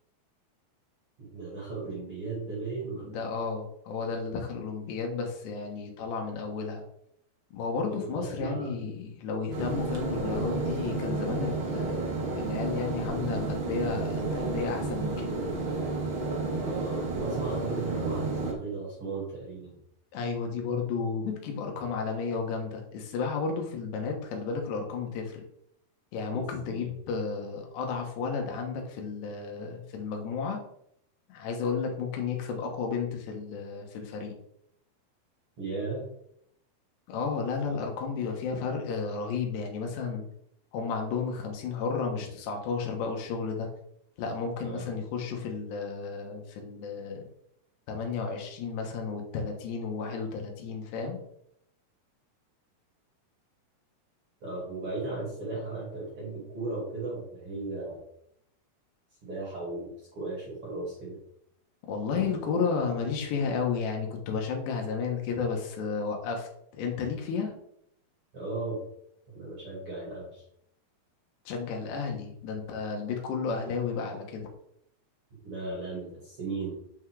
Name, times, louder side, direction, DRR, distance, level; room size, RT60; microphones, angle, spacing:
voice 1, 1.2-3.3 7.9-8.7 16.6-19.8 26.3-26.9 35.6-36.1 44.6-45.0 54.4-58.0 59.2-61.2 68.3-68.8 69.3-70.4 75.4-76.7, right 3 dB, 40° right, -6 dB, 3.1 m, -36 dB
voice 2, 3.0-6.8 7.5-12.0 12.4-15.4 20.1-25.4 26.1-30.6 31.3-34.3 37.1-40.3 40.7-43.7 44.2-47.2 47.9-51.2 61.9-66.5 66.7-67.5 71.5-74.5, left 5 dB, 85° left, 2 dB, 3.5 m, -32 dB
sound 1, 9.5-18.5, right 3 dB, 85° right, 1.1 m, -31 dB
7.2 x 6.0 x 4.8 m, 0.73 s
omnidirectional pair, 4.8 m